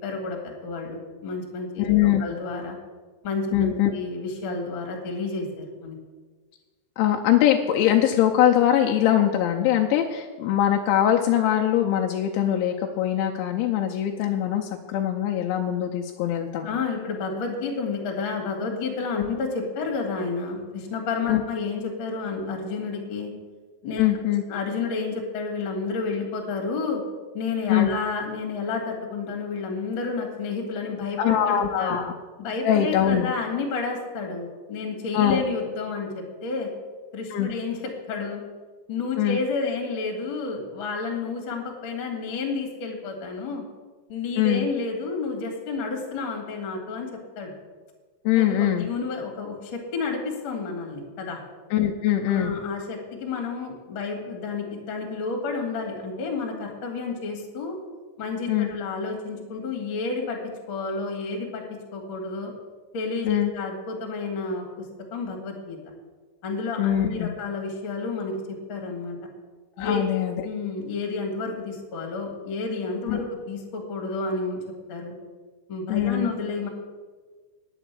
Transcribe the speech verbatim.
చెప్పారు గూడా పెద్దవాళ్ళు. మంచి మంచి హ్మ్. శ్లోకాల ద్వారా, మంచి హ్మ్. మంచి హ్మ్. విషయాల ద్వారా తెలియజేశారు మనకి. ఆ! అంటే ఇప్ అంటే శ్లోకాల ద్వారా ఇలా ఉంటదా అండి? అంటే మనకు కావాల్సిన వాళ్ళు మన జీవితంలో లేకపోయినా కానీ, మన జీవితాన్ని మనం సక్రమంగా ఎలా ముందుకు తీసుకొనెళ్తాం? ఆ! ఇప్పుడు భగవద్గీత ఉంది కదా! భగవద్గీతలో అంత చెప్పారు గదా! ఆయన. కృష్ణ హ్మ్. పరమాత్మ ఏం చెప్పారు అన్ అర్జునుడికి? నేను హ్మ్. హ్మ్. కృష్ణ అర్జునుడు ఏం చెప్తాడు? వీళ్ళందరూ వెళ్ళిపోతారు. నేను హ్మ్. ఎలా నేను ఎలా తట్టుకుంటాను? వీళ్ళందరూ నాకు స్నేహితులని భయపెడతాడు కదా! ఆ! భయపడే రైట్. అవును. కదా! అన్నీ పడేస్తాడు. నేను ఆ! చేయలేను యుద్ధం అని చెప్తే, హ్మ్. కృష్ణుడు ఏం చెప్తాడు? "నువ్వు హ్మ్. చేసేదేం లేదు. వాళ్ళని నువ్వు చంపకపోయినా నేను తీసుకెళ్ళిపోతాను. హ్మ్. నీదేం లేదు. నువ్వు జస్ట్ నడుస్తున్నావు అంతే నాతో" అని చెప్తాడు. హ్మ్. అంటే ఒక హ్మ్. యూనివ ఒక ఒక శక్తి నడిపిస్తోంది మనల్ని కదా! హ్మ్. హ్మ్. ఆ! హ్మ్. ఆ శక్తికి మనం భయ దానికి దానికి లోబడి ఉండాలి. అంటే మన కర్తవ్యం చేస్తూ, మంచి హ్మ్. చెడులు ఆలోచించుకుంటూ, ఏది పట్టించుకోవాలో, ఏది పట్టించుకోకూడదో హ్మ్. తెలియజేసే అద్భుతమైన పుస్తకం భగవద్గీత. అందులో అన్ని హ్మ్. రకాల విషయాలు మనకి చెప్పారనమాట. ఏ అదే. అదే. హ్మ్. ఏది ఎంతవరకు తీసుకోవాలో, ఏది హ్మ్. ఎంతవరకు తీసుకోకూడదో అని చెప్తారు. హ్మ్. హ్మ్. భయాన్నొదిలేయమ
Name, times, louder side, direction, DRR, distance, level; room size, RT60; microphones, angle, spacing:
voice 1, 0.0-2.8 3.2-5.9 16.6-23.3 23.8-27.0 27.3-32.0 32.4-36.7 37.1-37.8 38.1-38.4 38.9-43.6 44.1-47.1 47.3-47.5 48.3-51.4 52.3-57.8 58.2-60.4 60.7-61.6 61.9-62.5 62.9-64.6 65.1-65.8 66.4-68.3 68.7-69.2 69.8-70.0 70.4-74.6 74.9-75.1 75.7-76.7, left 4 dB, 50° left, 1 dB, 1.4 m, -30 dB
voice 2, 1.8-2.2 3.5-3.9 7.0-16.7 19.1-19.2 21.3-21.4 24.0-24.4 27.7-27.9 31.2-32.2 32.6-33.3 35.1-35.4 37.3-37.5 39.2-39.4 44.4-44.7 48.3-48.9 51.7-52.5 58.5-58.7 63.3-63.5 66.8-67.3 69.8-70.5 73.1-73.2 75.9-76.3, left 11 dB, 90° left, 2 dB, 2.7 m, -22 dB
10.0 x 7.9 x 8.3 m, 1.4 s
omnidirectional pair, 5.9 m